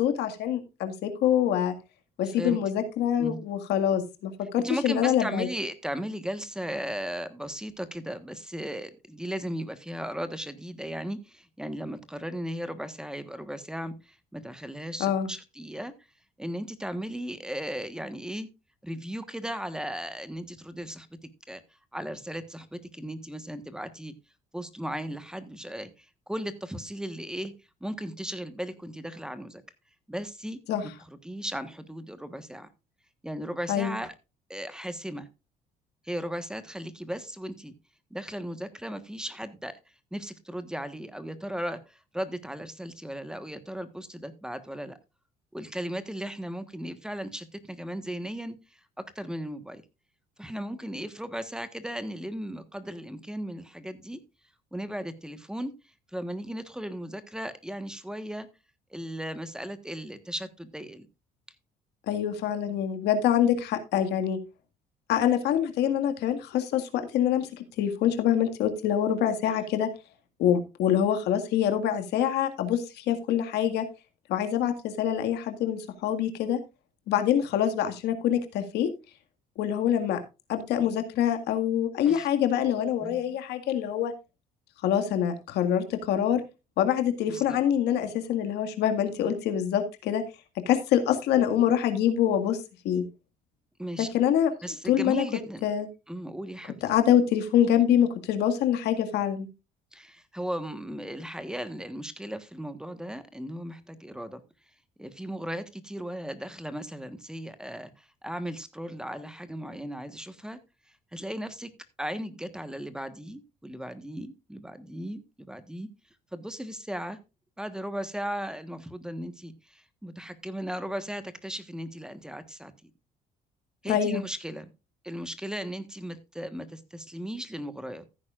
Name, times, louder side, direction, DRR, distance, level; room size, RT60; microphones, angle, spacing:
voice 1, 0.0-1.7 2.2-5.5 15.0-15.3 30.7-30.8 33.7-34.0 62.1-64.4 65.1-67.5 67.8-69.9 70.4-73.9 74.3-76.6 77.1-78.9 79.6-80.2 80.5-84.1 84.8-86.4 86.8-90.2 90.6-93.0 94.0-94.5 94.8-95.2 95.6-95.9 96.8-99.5 123.9-124.2, left 10 dB, 85° left, 7 dB, 1.9 m, -25 dB
voice 2, 4.6-15.9 16.4-18.5 18.8-21.6 21.9-24.1 24.5-27.5 27.8-29.6 30.1-30.9 31.2-32.7 33.2-34.1 34.5-35.3 36.0-37.7 38.1-39.8 40.1-45.0 45.5-49.8 50.4-54.2 54.7-55.7 56.1-58.5 58.9-61.1 82.1-82.3 83.0-83.4 87.3-87.6 93.8-94.1 94.6-95.6 96.1-96.8 99.9-104.4 105.0-110.6 111.1-111.7 112.0-115.9 116.3-117.2 117.6-122.9 123.8-124.7 125.0-128.0, equal, 5° right, 11 dB, 1.3 m, -36 dB
15.0 x 9.5 x 2.4 m, 0.27 s
cardioid pair, 110°, 17 cm